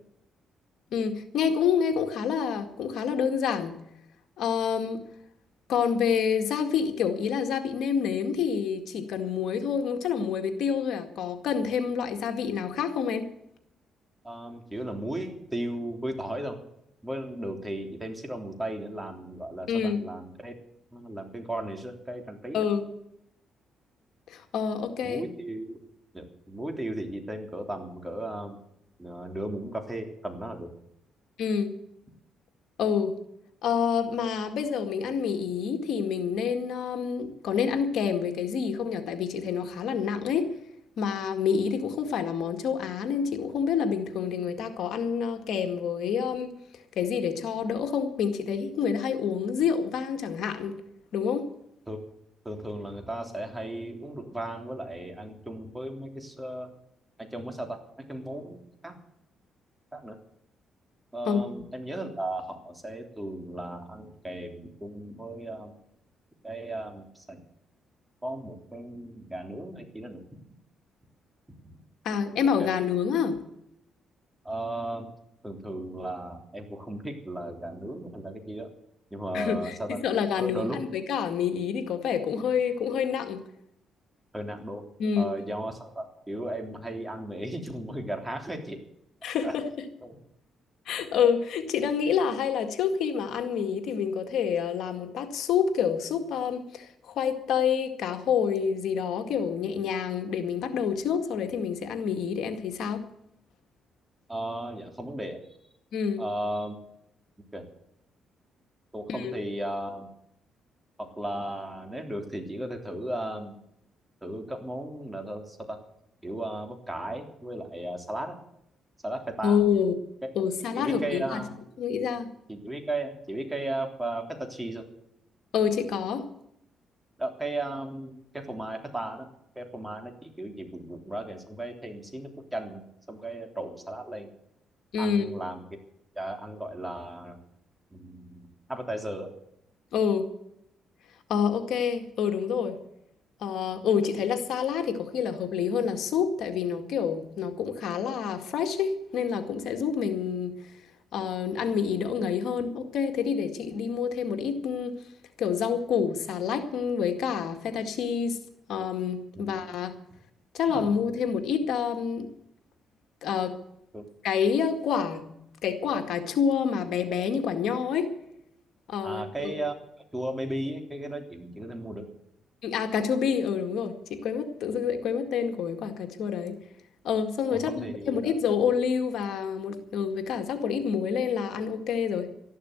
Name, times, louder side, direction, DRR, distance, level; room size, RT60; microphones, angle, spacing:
voice 1, 0.9-3.8 4.4-5.1 5.7-13.3 19.7-20.0 22.5-22.8 24.3-25.2 31.4-31.7 32.8-33.1 33.6-40.5 41.0-46.6 47.0-50.8 51.1-51.5 61.3-61.5 72.0-73.4 79.3-79.7 80.0-83.4 85.0-85.3 89.2-89.6 90.9-103.0 105.9-106.2 109.1-109.3 119.4-119.9 120.4-121.4 121.8-122.3 125.5-126.2 134.9-135.3 139.9-140.3 141.3-142.8 143.4-150.5 151.1-155.0 155.4-158.4 158.7-159.9 160.5-162.3 163.2-163.5 164.2-165.2 165.6-168.1 168.9-169.5 172.6-176.6 177.0-182.3, left 7 dB, 75° left, 6 dB, 2.0 m, -28 dB
voice 2, 14.2-16.6 17.0-20.5 20.9-22.6 25.0-25.8 26.1-28.6 29.0-30.7 51.9-52.0 52.4-56.7 57.2-59.0 59.9-60.2 61.1-65.7 66.4-67.4 68.2-70.4 71.5-71.8 72.6-72.7 74.4-75.1 75.4-78.7 79.1-80.0 80.4-80.8 84.3-84.8 85.2-88.8 89.2-89.6 90.0-90.1 104.3-105.4 106.2-106.8 107.5-107.6 108.9-110.1 111.0-113.5 114.2-115.8 116.2-118.4 119.0-119.6 120.7-121.5 122.5-124.8 127.2-129.3 129.5-132.8 133.1-134.3 135.0-135.6 136.1-137.4 137.9-139.3 159.3-159.5 160.6-160.9 163.9-164.0 169.0-169.7 170.1-172.1 177.5-178.4, right 1 dB, 10° right, 3 dB, 3.4 m, -35 dB
13.0 x 11.5 x 8.1 m, 0.76 s
cardioid pair, 90°, 0 cm